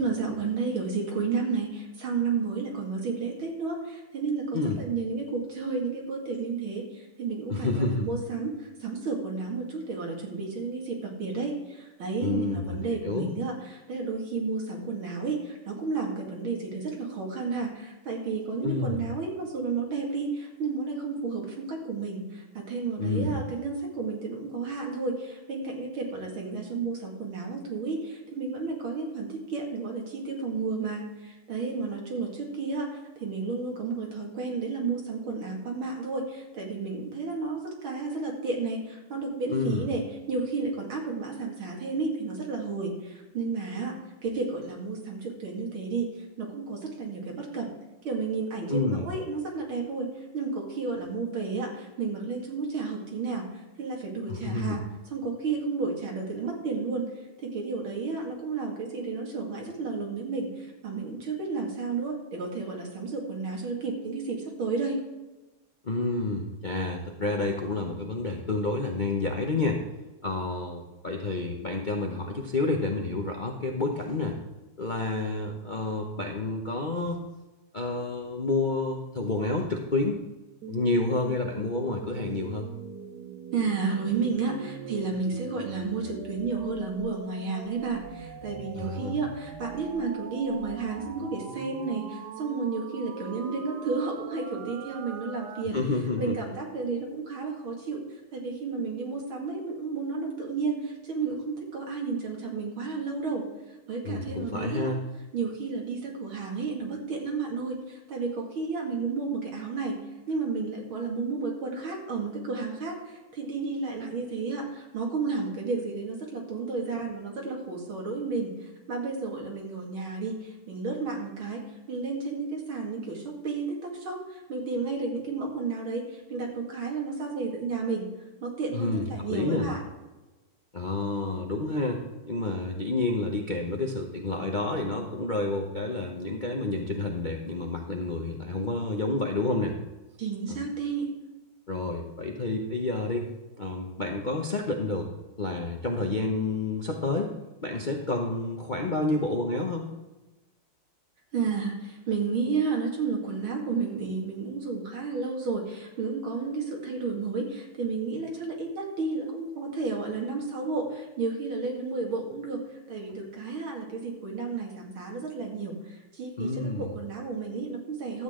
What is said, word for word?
Mà dạo gần đây, kiểu, dịp cuối năm này, sang năm mới lại còn có dịp lễ Tết nữa, thế nên là có rất là Ừm. nhiều những cái cuộc chơi, những cái bữa tiệc như thế, thì mình cũng phải, gọi là, mua sắm, sắm sửa quần áo một chút để, gọi là, chuẩn bị cho những cái dịp đặc biệt ấy. Đấy, nhưng mà Ừm, vấn mình đề của mình hiểu. á, đấy là đôi khi mua sắm quần áo ấy, nó cũng là một cái vấn đề gì đấy rất là khó khăn ha. Tại vì có những cái quần Ừm. áo ấy, mặc dù là nó đẹp đi, nhưng nó lại không phù hợp với phong cách của mình, và thêm vào đấy, a, Ừm. cái ngân sách của mình thì nó cũng có hạn thôi. Bên cạnh cái việc, gọi là, dành ra cho mua sắm quần áo các thứ ấy, thì mình vẫn phải có những khoản tiết kiệm để có thể chi tiêu phòng ngừa mà. Đấy, mà nói chung là trước kia á, thì mình luôn luôn có một cái thói quen đấy là mua sắm quần áo qua mạng thôi, tại vì mình cũng thấy là nó rất cái là rất là tiện này, nó được miễn phí Ừm. này, nhiều khi lại còn áp được mã giảm giá thêm ấy, thì nó rất là hời. Nhưng mà á, cái việc, gọi là, mua sắm trực tuyến như thế đi, nó cũng có rất là nhiều cái bất cập, kiểu, mình nhìn ảnh trên mẫu Ừm. ấy, nó rất là đẹp thôi, nhưng mà có khi, gọi là, mua về á, mình mặc lên trông nó chả hợp tí nào, thế là phải đổi trả hàng, xong có khi không đổi trả được thì lại mất tiền luôn. Thì cái điều đấy á, nó cũng là một cái gì đấy nó trở ngại rất là lớn với mình, và mình cũng chưa biết làm sao nữa để có thể, gọi là, sắm sửa quần áo cho nó kịp những cái dịp sắp tới đây. Ừm, chà, thật ra đây cũng là một cái vấn đề tương đối là nan giải đó nha. Ờ, vậy thì bạn cho mình hỏi chút xíu đi để mình hiểu rõ cái bối cảnh nè, là, ờ, bạn có, ờ, mua th quần áo trực tuyến nhiều hơn hay là bạn mua ở ngoài cửa hàng nhiều hơn? À, với mình á, thì là mình sẽ, gọi là, mua trực tuyến nhiều hơn là mua ở ngoài hàng ấy bạn. Tại vì nhiều khi Ờ. á, bạn biết mà, kiểu, đi ở ngoài hàng xong cứ phải xem này, xong rồi nhiều khi là, kiểu, nhân viên các thứ họ cũng hay, kiểu, đi theo mình nó làm phiền. Mình cảm giác cái đấy nó cũng khá là khó chịu, tại vì khi mà mình đi mua sắm ấy, mình cũng muốn nó được tự nhiên, chứ mình cũng không thích có ai nhìn chằm chằm mình quá là lâu đâu. Với cả Ừm, thêm cũng vào phải đấy á, ha. nhiều khi là đi ra cửa hàng ấy, nó bất tiện lắm bạn ơi. Tại vì có khi á, mình muốn mua một cái áo này, nhưng mà mình lại, gọi là, muốn mua một cái quần khác ở một cái cửa hàng khác, thì đi đi lại lại như thế á, nó cũng là một cái việc gì đấy nó rất là tốn thời gian và nó rất là khổ sở đối với mình. Mà bây giờ, gọi là, mình ở nhà đi, mình lướt mạng một cái, mình lên trên những cái sàn như kiểu Shopee, TikTok Shop, mình tìm ngay được những cái mẫu quần áo đấy, mình đặt một cái là nó giao về tận nhà mình, nó tiện hơn rất Ừm, là hợp lý nhiều ấy nè. bạn. Ờ, đúng ha. Nhưng mà dĩ nhiên là đi kèm với cái sự tiện lợi đó thì nó cũng rơi vô cái là những cái mà nhìn trên hình đẹp nhưng mà mặc lên người thì lại hông có giống vậy, đúng hông nè? Chính Ừm. xác đấy. Rồi, vậy thì bây giờ đi, ờ, bạn có xác định được là trong thời gian sắp tới bạn sẽ cần khoảng bao nhiêu bộ quần áo hông? À, mình nghĩ á, nói chung là quần áo của mình thì mình cũng dùng khá là lâu rồi, mình cũng có những cái sự thay đổi mới, thì mình nghĩ là chắc là ít nhất đi là cũng có thể, gọi là, năm sáu bộ, nhiều khi là lên đến mười bộ cũng được. Tại vì được cái á là cái dịp cuối năm này giảm giá nó rất là nhiều, chi phí cho các bộ Ừm. quần áo của mình ấy nó cũng rẻ hơn.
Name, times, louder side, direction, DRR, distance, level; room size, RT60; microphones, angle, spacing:
voice 1, 0.0-40.0 40.3-43.9 44.2-46.1 46.4-47.7 48.0-53.5 53.8-54.8 55.1-57.1 57.4-65.0 83.5-95.8 96.2-98.0 98.3-103.5 103.9-104.9 105.3-110.0 110.3-118.5 118.9-128.1 128.4-129.8 140.2-141.1 151.3-165.8 166.1-168.2, right 4 dB, 80° right, 0 dB, 2.9 m, -32 dB
voice 2, 7.5-8.1 12.2-13.3 18.6-19.1 23.0-23.4 39.5-39.9 48.7-49.1 54.3-54.8 65.8-69.8 70.2-74.4 74.8-77.2 77.7-80.2 80.7-82.7 88.8-89.1 95.7-96.4 104.0-105.0 128.7-129.7 130.7-139.8 140.5-140.6 141.7-143.3 143.6-145.1 145.4-147.3 147.6-149.9 166.4-167.0, left 2 dB, 45° left, 1 dB, 0.6 m, -29 dB
sound 1, 80.6-95.6, right 6 dB, 60° right, 1.2 m, -42 dB
12.5 x 8.4 x 3.7 m, 1.1 s
omnidirectional pair, 2.2 m